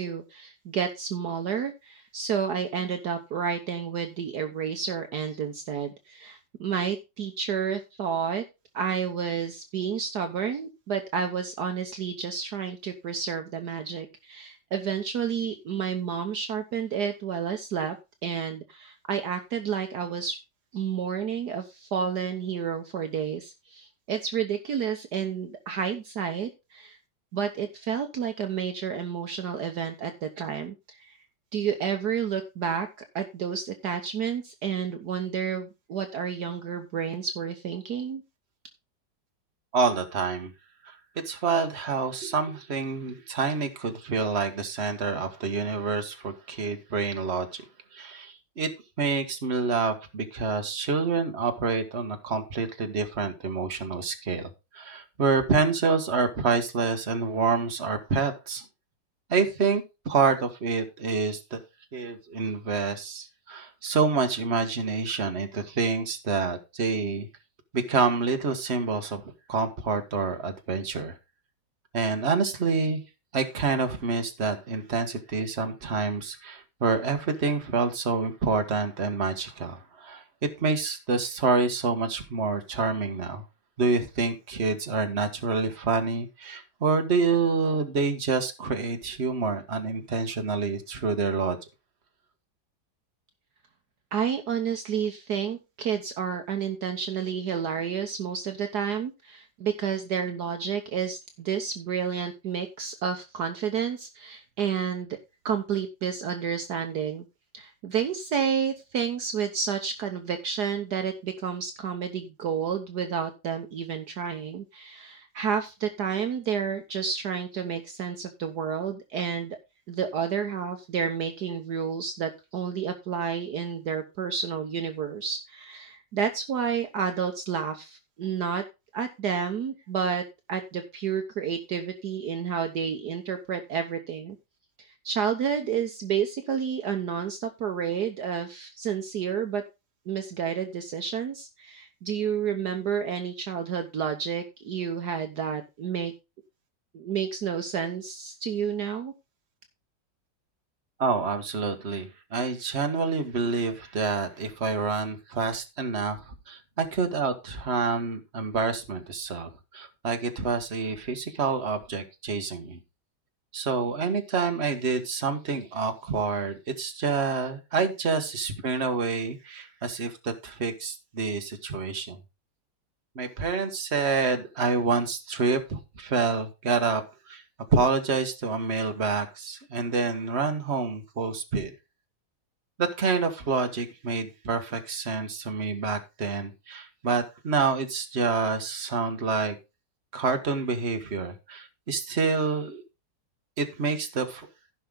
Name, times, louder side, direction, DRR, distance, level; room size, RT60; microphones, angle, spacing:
voice 1, 0.0-8.4 8.7-18.0 18.2-20.4 20.7-27.0 27.3-31.1 31.5-32.9 33.1-38.2 94.1-105.2 105.4-107.2 107.5-119.6 119.9-128.6 128.9-134.4 135.0-139.6 140.1-146.1 146.9-149.1, right 7 dB, 65° right, 6 dB, 1.5 m, -30 dB
voice 2, 39.7-40.5 40.9-41.0 41.2-47.6 47.9-48.7 49.0-54.5 54.7-58.6 59.3-61.6 61.9-67.3 67.7-69.2 69.5-71.1 71.9-73.0 73.3-80.2 80.6-83.4 83.8-91.6 151.0-162.8 163.5-172.2 173.1-177.0 177.3-177.4 177.7-181.7 182.8-189.6 190.1-192.8 193.6-194.5, right 4 dB, 35° right, 6 dB, 1.7 m, -27 dB
15.5 x 5.7 x 3.8 m, 0.26 s
omnidirectional pair, 2.0 m